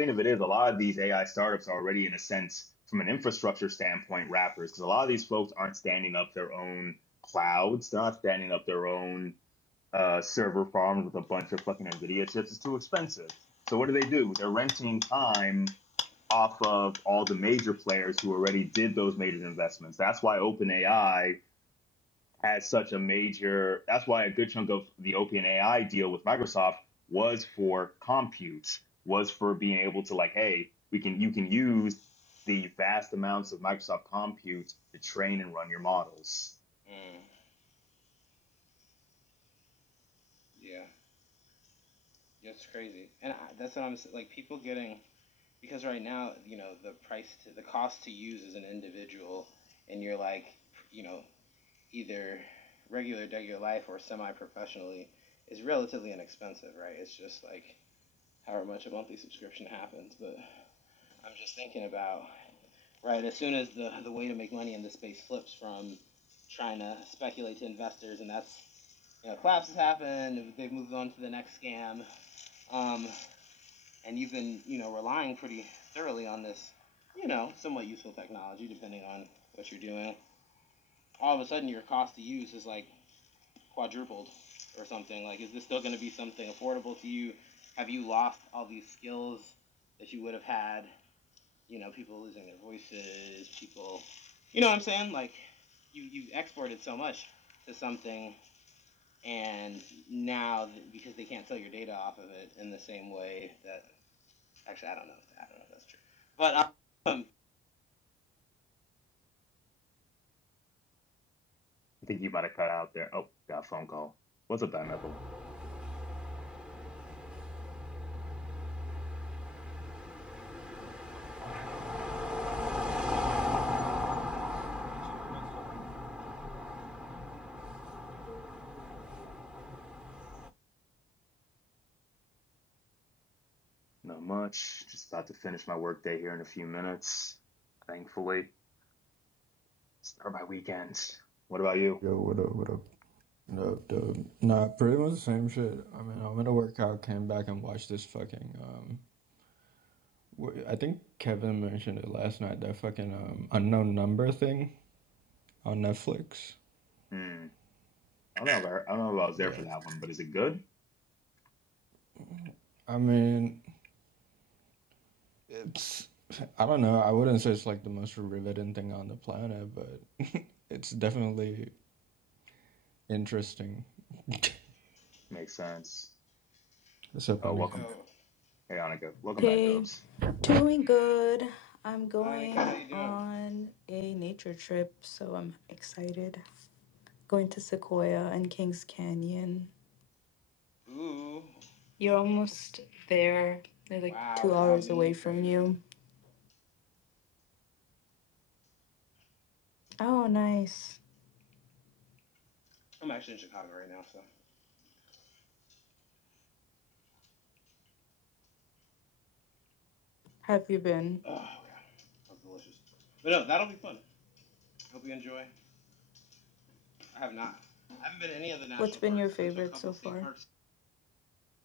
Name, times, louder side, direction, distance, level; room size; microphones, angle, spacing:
voice 1, 0.0-6.9 7.3-9.3 9.9-13.1 13.7-15.7 16.3-21.4 22.4-26.8 27.1-28.8 29.1-30.7 30.9-32.0 32.5-34.6 35.0-36.5 112.1-114.1 114.5-115.2 134.0-137.3 137.9-138.5 140.0-141.2 141.5-142.0 157.1-157.5 158.4-160.6 175.3-176.1 177.4-177.9 178.7-179.6, left 2 dB, 15° left, 0.3 m, -31 dB
voice 2, 14.7-15.4 16.0-16.1 18.2-18.3 32.4-32.5 36.9-37.4 40.6-40.9 42.4-45.0 45.6-49.6 49.9-51.3 51.9-55.1 55.5-57.8 58.4-60.7 61.1-62.6 63.0-66.0 66.5-76.7 77.1-79.3 79.6-80.2 81.2-83.2 83.7-89.5 90.0-91.0 91.7-95.6 95.9-98.5 99.2-103.8 104.7-106.0 106.4-106.6 107.0-107.3 175.1-175.2 175.6-175.7 176.9-177.0 177.7-178.0 182.2-183.2 190.9-191.7 194.1-195.7 203.0-204.3 205.1-205.2 211.2-211.9 212.2-212.8 213.2-214.0 214.8-215.5 216.1-216.2 217.0-219.2 219.7-220.4, left 6 dB, 35° left, 0.7 m, -38 dB
sound 1, 114.8-130.5, left 1 dB, 5° right, 0.8 m, -38 dB
voice 3, 142.0-142.9 143.5-149.0 150.4-154.8 155.6-156.5 158.4-158.7 159.4-160.0 162.2-162.5 162.9-163.6 165.5-170.5 170.7-171.7 173.1-173.8 174.1-174.6 177.1-177.7 180.2-180.6, right 7 dB, 50° right, 0.5 m, -31 dB
voice 4, 179.4-179.9 180.4-186.5 187.3-189.7 192.0-193.6 193.9-195.8 200.0-201.0 210.4-211.2 218.8-220.3, left 11 dB, 85° left, 0.4 m, -30 dB
4.1 x 3.5 x 2.9 m
cardioid pair, 90°, 20 cm